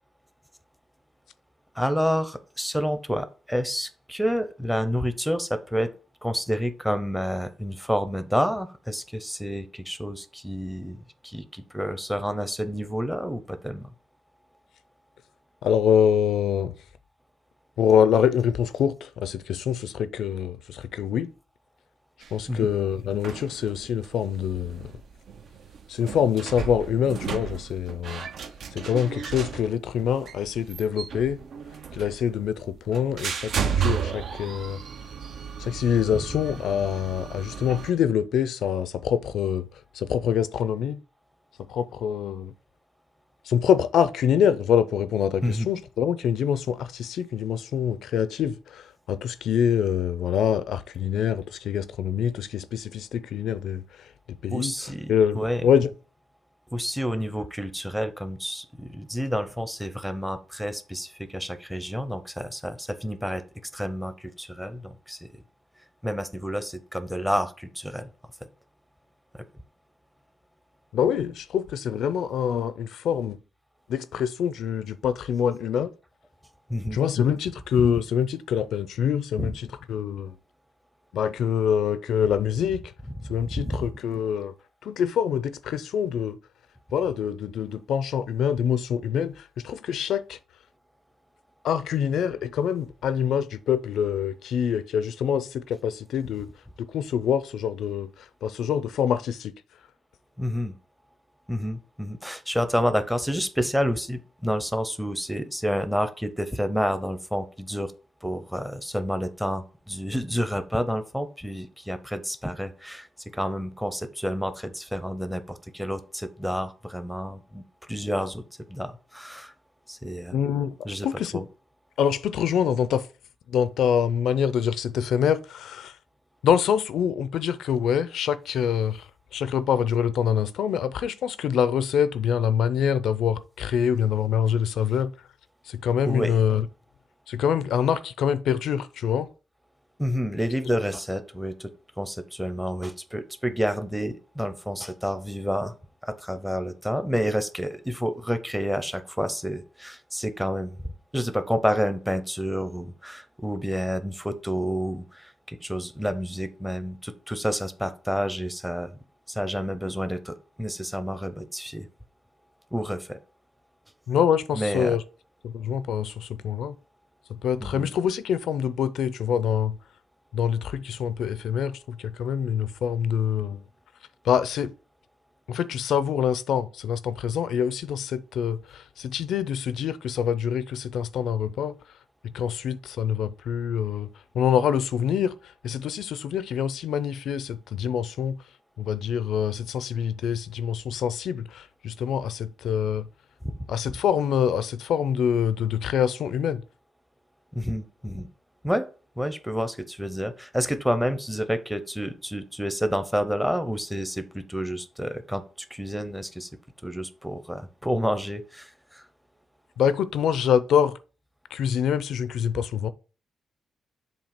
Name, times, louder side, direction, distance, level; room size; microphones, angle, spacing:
voice 1, 1.7-5.9 6.2-13.9 22.5-22.7 45.4-45.7 54.5-55.6 56.7-63.4 63.7-65.3 66.0-68.1 68.4-68.5 69.3-69.4 76.7-77.0 79.4-79.5 83.2-83.9 100.4-100.8 101.5-107.9 108.2-113.1 113.3-118.4 118.7-119.5 119.9-120.4 120.8-121.1 121.3-121.4 136.0-136.3 140.0-141.7 142.0-145.7 146.0-150.7 151.1-159.0 159.3-161.9 162.7-163.2 164.5-165.0 167.6-167.9 193.4-193.6 197.5-198.3 198.6-198.9 199.2-206.5 206.8-209.1, equal, ahead, 0.7 m, -29 dB
voice 2, 15.6-16.7 17.8-21.3 22.3-24.9 25.9-28.3 28.7-31.4 31.9-34.8 35.6-41.0 41.7-42.5 43.4-54.1 54.4-55.9 70.9-73.4 73.9-75.9 76.9-80.4 81.1-82.9 83.3-84.5 84.8-86.4 86.9-90.4 91.6-96.5 96.8-99.5 120.3-120.8 121.0-121.4 122.0-123.1 123.5-126.0 126.4-135.1 135.7-136.7 137.3-139.3 164.1-165.0 165.4-166.8 167.3-169.8 170.3-173.6 174.2-174.7 175.5-181.8 182.2-188.4 188.8-193.1 193.7-196.6 209.8-211.0 211.5-212.9, left 8 dB, 85° left, 0.5 m, -25 dB
sound 1, 22.2-37.9, right 7 dB, 60° right, 0.6 m, -34 dB
7.3 x 2.8 x 5.8 m
cardioid pair, 135°, 0 cm